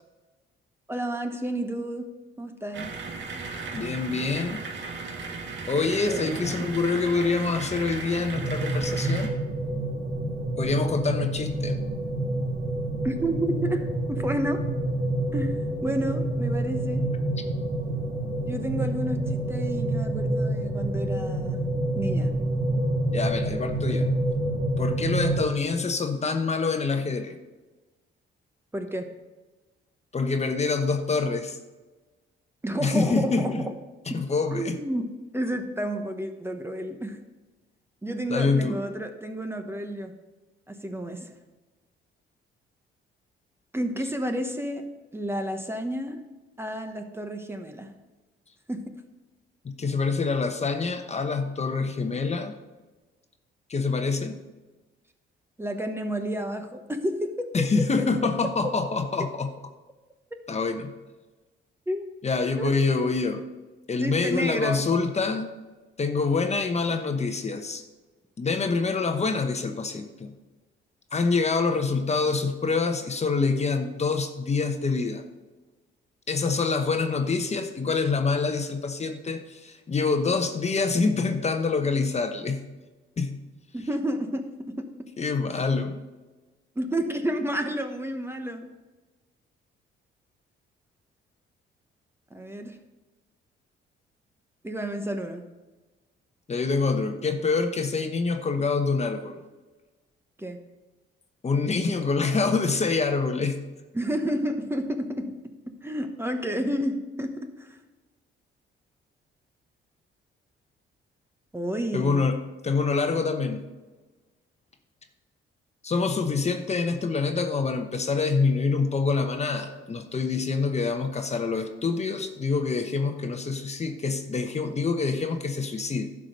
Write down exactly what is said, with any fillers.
Hola Max, bien, ¿y tú? ¿Cómo estás? Bien, bien. Oye, ¿sabes qué se me ocurrió que podríamos hacer hoy día en nuestra conversación? Podríamos contarnos chistes. Bueno, bueno, me parece. Yo tengo algunos chistes ahí que me acuerdo de cuando era niña. Ya, a ver, de parto yo. ¿Por qué los estadounidenses son tan malos en el ajedrez? ¿Por qué? Porque perdieron dos torres. Qué pobre. Eso está un poquito cruel. Yo tengo, Dale tengo tú. otro, tengo uno cruel yo, así como ese. ¿En qué se parece la lasaña a las Torres Gemelas? ¿Qué se parece la lasaña a las Torres Gemelas? ¿Qué se parece? La carne molida abajo. Está bueno. Ya, yo voy yo, voy yo. El Chiste médico en la negro. consulta, tengo buenas y malas noticias. Deme primero las buenas, dice el paciente. Han llegado los resultados de sus pruebas y solo le quedan dos días de vida. Esas son las buenas noticias. ¿Y cuál es la mala? Dice el paciente. Llevo dos días intentando localizarle. Qué malo. Qué malo, muy malo. A ver, déjame pensar uno. Y ahí tengo otro. ¿Qué es peor que seis niños colgados de un árbol? ¿Qué? Un niño colgado de seis árboles. Ok. Tengo Uy. uno, tengo uno largo también. Somos suficientes en este planeta como para empezar a disminuir un poco la manada. No estoy diciendo que debamos cazar a los estúpidos, digo que dejemos que no se suicide, que s- deje- digo que dejemos que se suiciden.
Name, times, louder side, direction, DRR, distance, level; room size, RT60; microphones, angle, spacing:
voice 1, 0.9-2.0 2.4-2.9 6.1-6.7 13.0-14.7 15.3-17.0 18.4-21.7 21.9-22.3 28.7-29.1 32.6-33.7 34.1-34.2 34.5-37.2 38.0-40.1 40.7-41.3 43.7-44.8 45.1-46.2 46.6-47.9 48.7-49.0 55.6-57.5 59.2-59.3 61.9-62.1 62.6-63.0 64.0-64.9 83.7-84.9 85.5-85.6 86.7-88.7 92.3-92.8 94.6-95.5 100.4-100.6 103.9-105.4 105.8-107.8 111.5-112.2, right 1 dB, 10° right, 6 dB, 1.0 m, -30 dB
sound 1, 2.7-9.3, right 4 dB, 65° right, 1.6 m, -36 dB
voice 2, 3.7-4.6 5.7-9.3 10.6-11.8 23.1-24.1 24.8-27.4 30.1-31.6 32.8-33.6 34.1-34.8 38.3-38.7 49.8-52.5 53.7-54.4 57.5-59.5 60.5-60.9 62.2-63.4 63.9-65.5 66.0-67.8 68.4-70.3 71.1-75.2 76.3-82.6 83.2-83.4 85.2-86.0 96.5-99.4 101.4-103.6 111.9-113.6 115.8-126.1, left 4 dB, 35° left, 6 dB, 1.0 m, -26 dB
sound 2, 8.3-25.5, right 1 dB, 30° right, 3.1 m, -28 dB
11.5 x 5.0 x 6.6 m, 1.2 s
cardioid pair, 90°, 20 cm